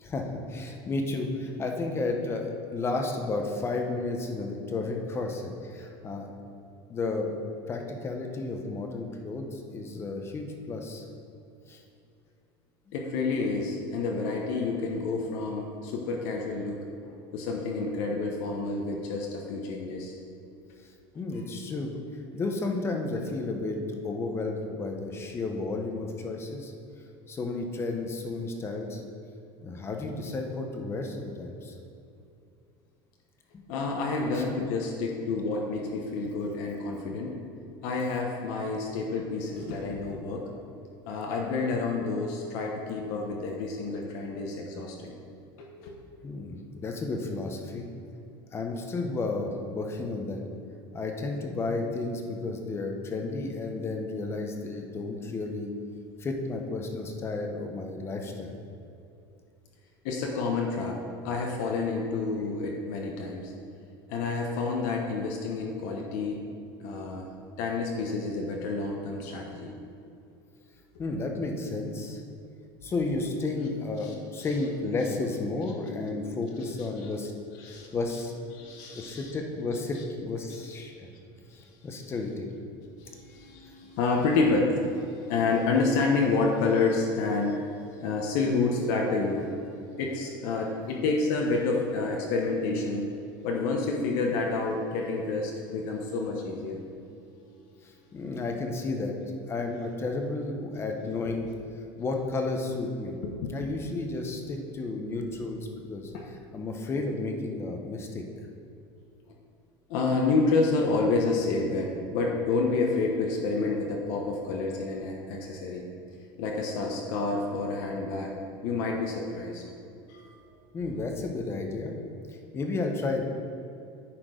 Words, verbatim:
Me too. I think at uh, last about five minutes in a Victorian corset. Uh, the practicality of modern clothes is a huge plus. It really is, and the variety you can go from super casual look to something incredible formal with just a few changes. Mm, it's true. Though sometimes I feel a bit overwhelmed by the sheer volume of choices. So many trends, so many styles. Uh, How do you decide what to wear sometimes? Uh, I have learned to just stick to what makes me feel good and confident. I have my staple pieces that I know work. Uh, I build around those, try to keep up with every single trend is exhausting. Hmm, that's a good philosophy. I'm still uh, working on that. I tend to buy things because they are trendy and then realize they don't really fit my personal style or my lifestyle. It's a common trap. I have fallen into it many times. And I have found that investing in quality, uh, timeless pieces is a better long term strategy. Hmm, that makes sense. So you stay uh, saying less is more and focus on vers- vers- versatility. Versatility. vers- versatility. Uh, pretty well. And understanding what colors and uh, silhouettes flatter you. It's uh, it takes a bit of uh, experimentation, but once you figure that out, getting dressed becomes so much easier. Mm, I can see that. I'm uh, terrible at knowing what colors suit me. I usually just stick to neutrals because I'm afraid of making a mistake. Uh, neutrals are always a safe bet, but don't be afraid to experiment with a pop of colors in an a- accessory, like a sa- scarf or a handbag. You might be surprised. Hmm, that's a good idea. Maybe I'll try it.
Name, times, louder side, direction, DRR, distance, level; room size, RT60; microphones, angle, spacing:
voice 1, 0.0-6.3 6.9-7.4 7.7-11.0 11.7-11.8 20.8-22.0 22.3-26.7 27.3-29.0 29.6-31.7 33.5-33.6 34.3-34.4 46.2-47.9 48.5-50.4 50.9-55.7 56.2-58.5 71.0-72.2 72.8-77.3 77.6-78.3 78.9-81.1 81.5-82.5 97.8-99.2 99.5-101.5 102.0-103.2 103.5-106.1 106.5-108.2 120.7-121.9 122.3-123.2, left 3 dB, 20° left, 3 dB, 0.8 m, -32 dB
voice 2, 12.9-20.2 33.7-37.4 37.8-40.4 41.1-45.1 45.6-45.9 60.0-63.5 64.1-66.4 66.8-67.3 67.6-69.7 74.0-74.5 75.5-77.1 77.6-77.9 78.5-79.3 79.9-80.0 80.5-80.7 80.9-81.1 81.5-81.6 83.0-84.8 85.3-87.6 88.0-89.5 90.0-93.1 93.4-96.8 103.2-103.5 106.1-106.2 109.9-115.9 116.4-119.6 120.1-120.3, left 3 dB, 60° left, 0 dB, 1.0 m, -29 dB
9.9 x 4.4 x 5.0 m, 2.7 s
supercardioid pair, 155°, 13 cm